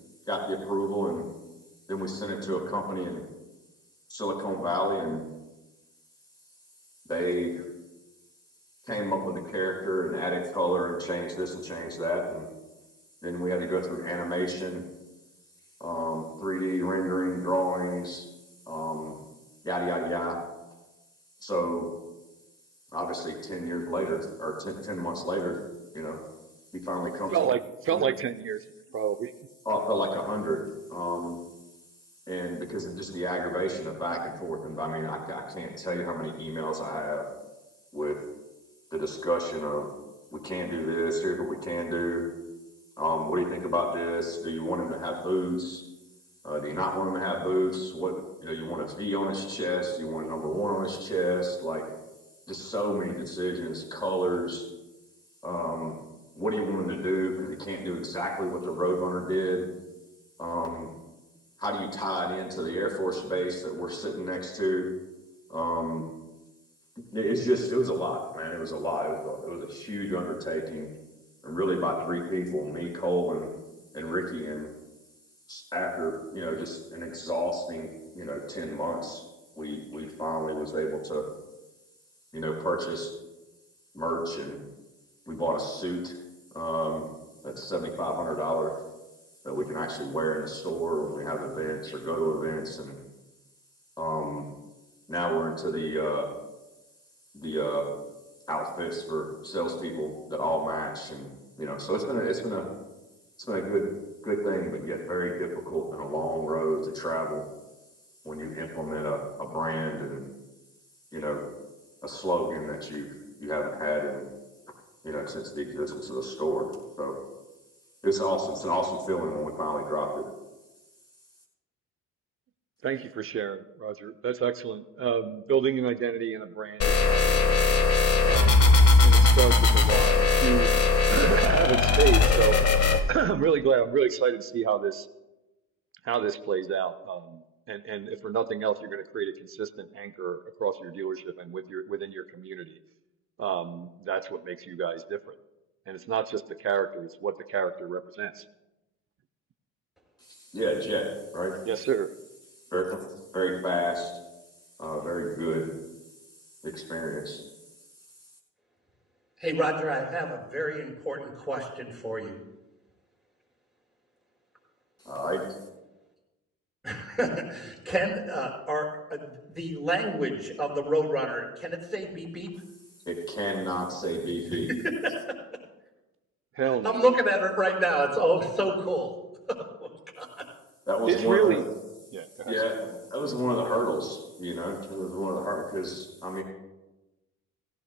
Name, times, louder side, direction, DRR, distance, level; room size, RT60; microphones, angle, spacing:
voice 1, 0.3-1.2 1.9-3.2 4.1-5.2 7.1-7.6 8.9-12.5 13.2-14.8 15.8-18.3 18.7-19.2 19.6-20.4 21.4-21.9 22.9-25.6 25.9-26.2 26.7-27.4 27.9-28.1 29.6-30.6 30.9-31.4 32.3-37.3 37.9-38.2 38.9-39.9 40.3-42.3 43.0-45.8 46.4-51.9 52.5-54.6 55.4-56.0 56.3-59.7 60.4-60.9 61.6-64.9 65.5-66.0 67.0-70.9 71.4-73.5 73.9-74.7 75.5-79.2 79.6-81.3 82.3-83.1 83.9-84.6 85.3-86.2 86.5-87.1 87.4-88.7 89.4-93.0 94.0-94.5 95.1-96.3 97.3-97.9 98.5-101.3 101.6-102.7 103.4-103.9 104.2-107.4 108.2-110.2 111.1-111.5 112.0-114.3 115.0-116.7 117.0-117.2 118.0-120.3 150.3-151.7 152.7-153.0 153.3-154.1 154.8-155.7 156.6-157.4 165.0-165.5 173.1-174.7 180.9-181.6 182.5-186.4, right 1 dB, 15° left, 0 dB, 5.5 m, -30 dB
voice 2, 27.3-28.6 28.9-29.3 122.8-127.6 128.2-128.7 129.0-130.7 131.1-132.6 133.1-135.1 136.0-142.8 143.4-145.3 145.9-148.4 151.7-152.1 176.6-177.1 181.1-181.6 182.1-182.5, right 8 dB, 45° right, 12 dB, 0.6 m, -28 dB
sound 1, 126.8-133.0, left 3 dB, 55° left, 1.4 m, -20 dB
voice 3, 159.4-162.4 166.8-169.2 169.5-172.5 175.0-175.1 176.8-179.1 179.5-179.9 180.2-180.3, right 1 dB, ahead, -1 dB, 5.5 m, -28 dB
17.5 x 16.5 x 2.2 m, 1.0 s
cardioid pair, 90°, 30 cm